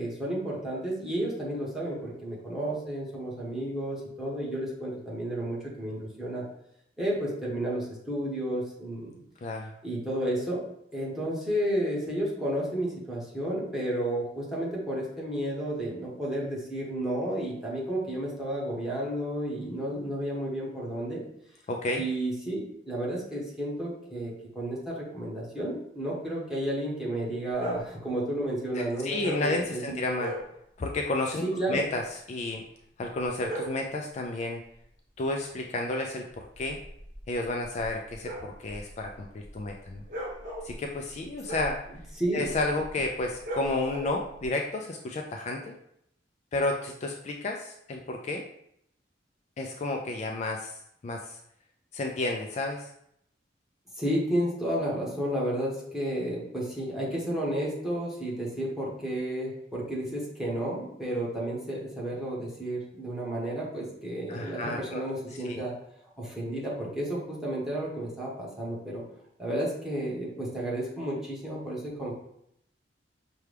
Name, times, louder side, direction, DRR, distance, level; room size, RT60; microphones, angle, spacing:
voice 1, 0.0-6.4 7.0-9.2 9.8-10.6 10.9-21.2 22.0-30.0 31.4-31.9 42.2-42.5 54.0-65.7 66.2-69.0 69.4-72.1, right 1 dB, ahead, -5 dB, 1.1 m, -32 dB
voice 2, 9.4-9.7 21.7-22.0 28.7-30.4 30.8-31.4 31.7-32.6 33.0-34.6 35.2-36.8 37.3-40.0 40.6-41.8 42.3-45.7 46.5-48.4 49.6-51.4 51.9-52.9 64.3-65.0 65.4-65.6, left 2 dB, 40° left, 2 dB, 0.3 m, -31 dB
sound 1, 27.5-27.9 29.1-29.6 30.1-30.5 33.2-33.9 36.4-44.5, right 1 dB, 55° right, 1.6 m, -39 dB
5.7 x 2.2 x 3.3 m, 0.74 s
head